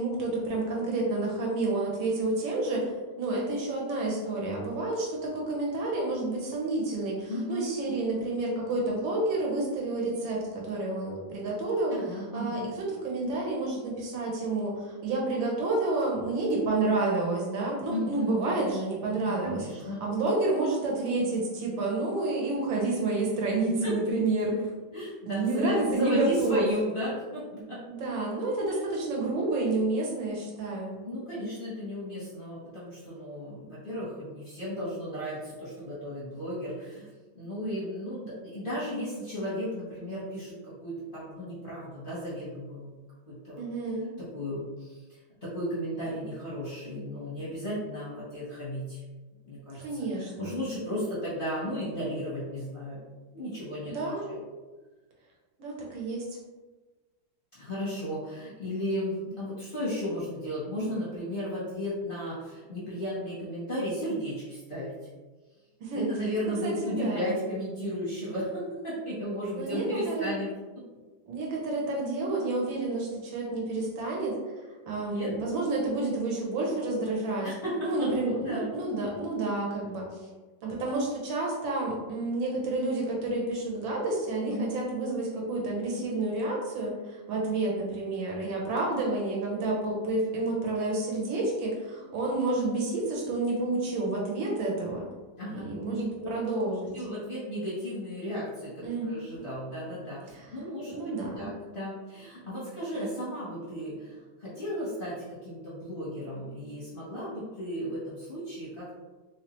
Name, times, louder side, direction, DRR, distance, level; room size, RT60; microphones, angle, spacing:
voice 1, 0.0-2.9 3.2-12.0 12.3-19.7 20.0-24.6 25.2-26.7 27.9-31.0 43.6-44.1 49.8-50.6 53.9-54.3 55.6-56.3 65.8-66.1 66.6-67.3 69.5-70.3 71.3-74.4 74.8-77.5 77.8-80.1 80.6-95.1 95.5-96.9 98.8-99.1 100.3-100.5 100.9-101.5, right 2 dB, 70° right, -2 dB, 1.5 m, -29 dB
voice 2, 7.3-7.7 11.9-12.7 17.9-18.3 19.1-20.0 23.8-23.9 24.9-27.8 28.7-28.8 31.0-37.1 37.3-42.9 43.3-43.7 44.2-49.0 49.4-53.0 53.3-54.4 57.5-64.9 65.9-70.8 75.1-75.3 77.4-78.7 84.5-84.8 95.4-96.3 96.9-100.9 101.4-109.0, equal, 45° left, -8 dB, 0.7 m, -34 dB
3.6 x 3.1 x 2.9 m, 1.3 s
omnidirectional pair, 2.3 m